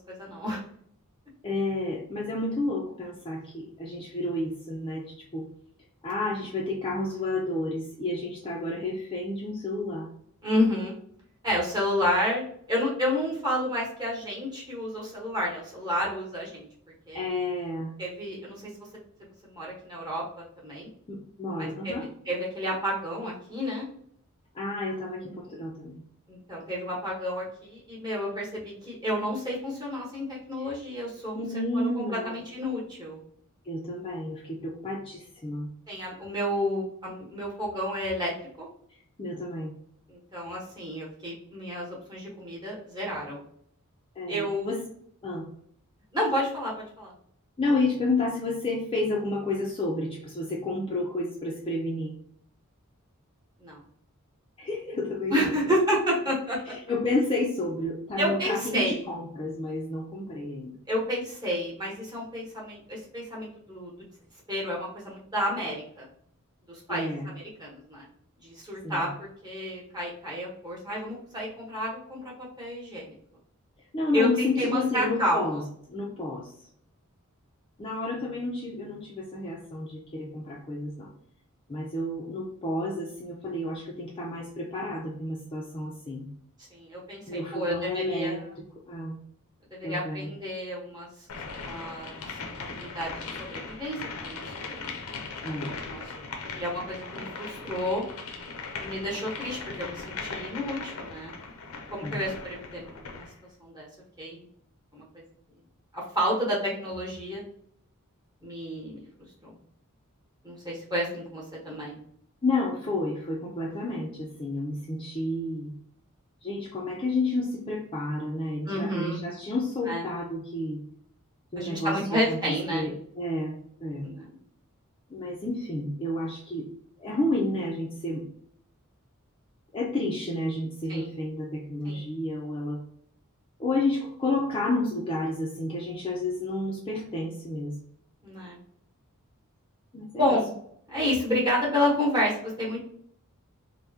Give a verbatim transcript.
coisa não. É, mas é muito louco pensar que a gente virou isso, né, de tipo: "Ah, a gente vai ter carros voadores", e a gente tá agora refém de um celular. Uhum. É, o celular eu não eu não falo mais que a gente usa o celular, né, o celular usa a gente, porque É. teve eu não sei se você se você mora aqui na Europa também, M mas moro. teve Aham. teve aquele apagão aqui, né. Ah, eu estava aqui em Portugal também. Então, teve um apagão aqui e, meu, eu percebi que eu não sei funcionar sem tecnologia, eu sou um ser humano Menina. completamente inútil. Eu também, eu fiquei preocupadíssima. Tem a o meu a o meu fogão é elétrico Meu também. então, assim, eu fiquei minhas opções de comida zeraram. É, Eu voc hã. Não, pode falar, pode falar. Não, eu ia te perguntar se você fez alguma coisa sobre, tipo, se você comprou coisas pra se prevenir. Não. Eu também não. Eu pensei sobre, tá no Eu meu carrinho de pensei. compras, mas não comprei ainda. Eu pensei, mas isso é um pensamento esse pensamento do do desespero é uma coisa muito da América, dos países É. americanos, né, de surtar Sim. porque cai cai a força: "Ai, vamos sair comprar água e comprar papel higiênico". Não, não, Eu no tentei sentido manter assim, a no calma. pós, no pós. Na hora eu também não tive eu não tive essa reação de querer comprar coisas não. Mas eu no pós, assim, eu falei: "Eu acho que eu tenho que estar mais preparada pra uma situação assim". Sim, eu pensei: Meu "Pô, eu fogão é deveria elétrico é, eu deveria também. aprender umas umas habilidades de sobrevivência com isso". É. Nossa, e é uma coisa que me frustrou e me deixou triste, porque eu me senti inútil, né. Como que eu ia É. sobreviver numa situação dessa? Eu fiquei foi uma coisa que a falta da tecnologia me me frustrou. Não sei se foi assim com você também. Não, foi, foi completamente, assim, eu me senti gente, como é que a gente não se prepara, né, eles já eles Uhum. já tinham É. soltado que que A o gente tá negócio muito ia refém, né. acontecer. É, é. Né. Mas enfim, eu acho que é ruim, né, a gente ser é triste, né, a gente ser Sim. refém da Sim. tecnologia ou ela ou a gente colocar nos lugares, assim, que a gente às vezes não nos pertence mesmo. Né. Mas é Bom, isso. é isso, obrigada pela conversa, gostei muito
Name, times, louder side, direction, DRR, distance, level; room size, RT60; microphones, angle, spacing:
voice 1, 0.1-0.6 10.4-10.9 11.4-12.4 12.7-16.7 17.1-17.2 18.0-18.6 19.4-20.9 21.6-21.9 22.3-23.9 26.3-31.4 31.7-33.2 35.9-38.3 38.6-38.7 40.1-43.4 44.3-44.7 46.1-47.1 53.6-53.8 55.3-56.6 58.2-59.0 60.9-64.1 64.5-66.1 66.7-68.1 68.4-73.1 74.1-75.6 86.7-88.5 89.7-91.1 91.6-92.2 92.6-94.8 95.9-98.0 98.8-101.3 101.9-103.2 103.6-103.9 104.2-104.4 104.9-105.0 105.9-107.4 108.4-109.0 109.4-109.5 110.4-112.0 118.7-119.2 119.9-120.0 121.6-122.9 124.0-124.3 130.9-131.1 131.8-132.0 138.2-138.6 140.2-140.5 140.9-142.8, equal, 20° right, -5 dB, 1.1 m, -30 dB
voice 2, 1.4-5.5 6.0-10.1 17.1-17.9 21.1-22.1 24.5-26.0 30.6-30.7 31.3-32.5 33.7-35.7 39.2-39.7 44.2-44.8 45.2-45.5 47.6-52.2 54.6-55.5 56.7-60.7 66.9-67.3 68.8-69.1 73.9-75.6 75.9-76.5 77.8-81.1 81.7-86.3 87.3-88.4 88.9-89.2 89.8-90.3 95.4-95.7 102.0-102.2 112.4-115.7 116.4-120.8 121.5-122.4 122.7-124.1 125.1-126.7 127.0-128.3 129.7-132.8 133.6-137.8 139.9-140.4, left 2 dB, 25° left, -2 dB, 0.4 m, -31 dB
sound 1, 91.3-103.4, left 4 dB, 70° left, 0.6 m, -39 dB
3.4 x 2.2 x 2.7 m, 0.65 s
head